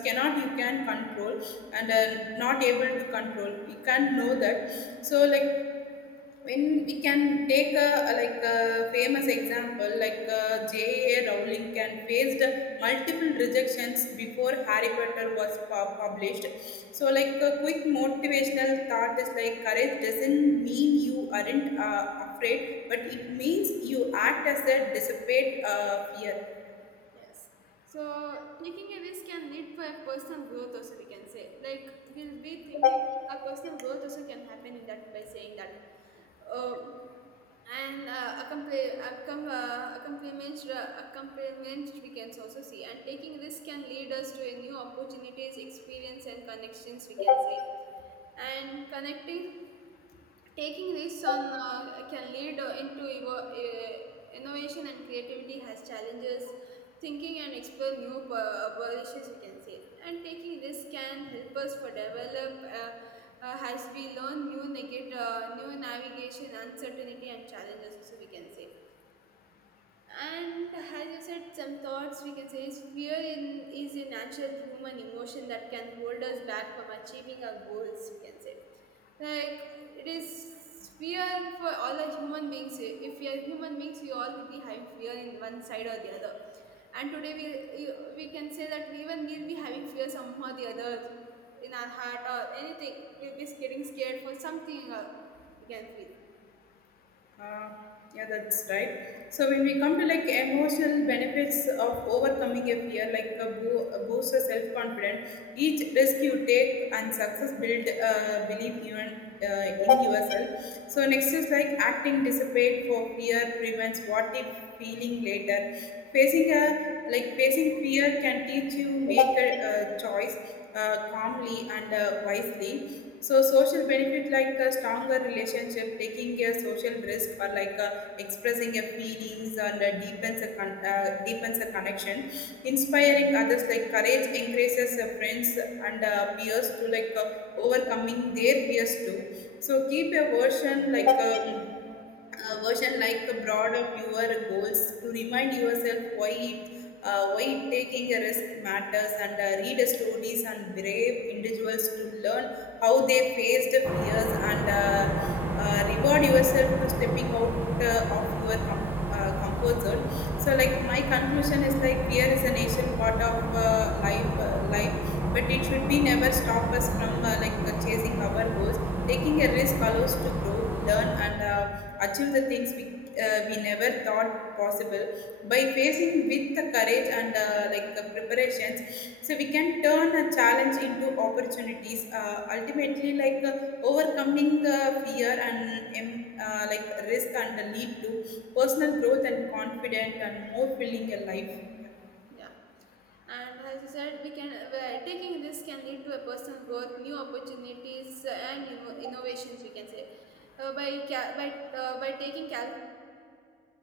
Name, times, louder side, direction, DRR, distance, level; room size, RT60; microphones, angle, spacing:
voice 1, 0.0-5.5 6.4-12.5 12.8-22.1 22.4-22.6 22.9-26.4 32.8-33.0 47.2-47.4 51.3-51.4 97.4-97.7 98.1-98.4 98.7-98.9 99.4-105.2 105.6-109.1 109.4-114.5 114.8-115.9 116.1-116.8 117.1-120.3 120.7-122.8 123.2-127.9 128.2-137.3 137.6-139.2 139.7-141.6 142.4-144.7 145.0-146.6 147.0-152.5 152.8-155.1 155.5-157.5 157.8-158.8 159.1-164.9 165.3-168.8 169.1-171.7 172.0-172.9 173.1-174.3 174.6-175.1 175.4-188.2 188.6-191.4, left 6 dB, 70° left, 7 dB, 0.6 m, -27 dB
voice 2, 27.9-31.8 32.1-33.0 33.3-35.7 36.1-36.9 37.7-47.6 48.4-49.5 50.6-68.7 70.1-77.9 78.2-78.6 79.2-80.4 80.8-86.6 86.9-91.0 91.5-95.1 95.6-96.1 137.4-137.7 141.9-142.8 143.4-143.7 146.9-147.1 192.3-192.5 193.3-202.8, right 6 dB, 85° right, 7 dB, 0.6 m, -38 dB
sound 1, 153.8-171.3, right 1 dB, 15° right, 0.5 m, -30 dB
7.6 x 7.4 x 2.6 m, 2.3 s
cardioid pair, 140°, 16 cm